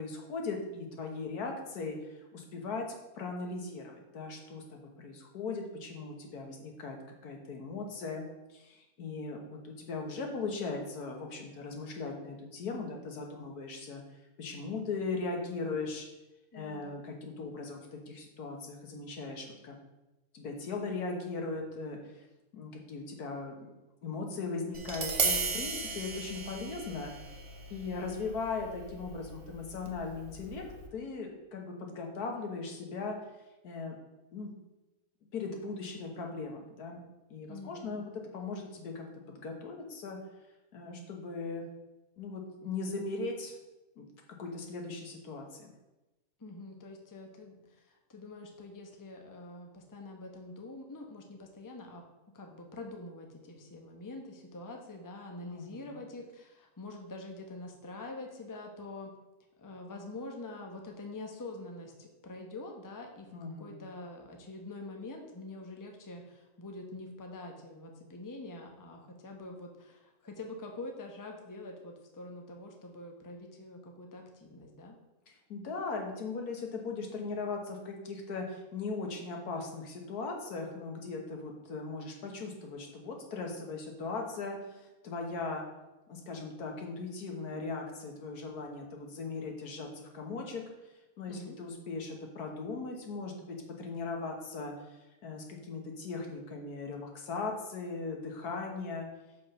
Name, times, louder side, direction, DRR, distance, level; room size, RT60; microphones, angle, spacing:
voice 1, 0.0-2.9 3.1-7.0 7.2-8.2 8.5-14.0 14.4-16.1 16.5-19.8 20.3-22.3 22.5-23.8 24.0-27.1 27.7-30.6 30.9-33.2 33.6-34.0 34.3-34.6 35.3-37.0 37.3-39.1 39.4-40.2 40.7-41.7 42.2-43.6 44.0-44.1 44.4-45.7 55.4-56.0 63.3-63.9 75.3-85.6 86.1-90.6 91.2-99.1, left 4 dB, 85° left, 2 dB, 1.8 m, -38 dB
voice 2, 16.5-17.0 37.5-38.1 46.4-59.1 59.6-74.9 91.3-91.6, left 2 dB, 15° left, 3 dB, 0.7 m, -45 dB
Tap, 24.7-30.9, right 3 dB, 35° right, 0.5 m, -36 dB
5.9 x 5.2 x 5.5 m, 1.0 s
omnidirectional pair, 1.6 m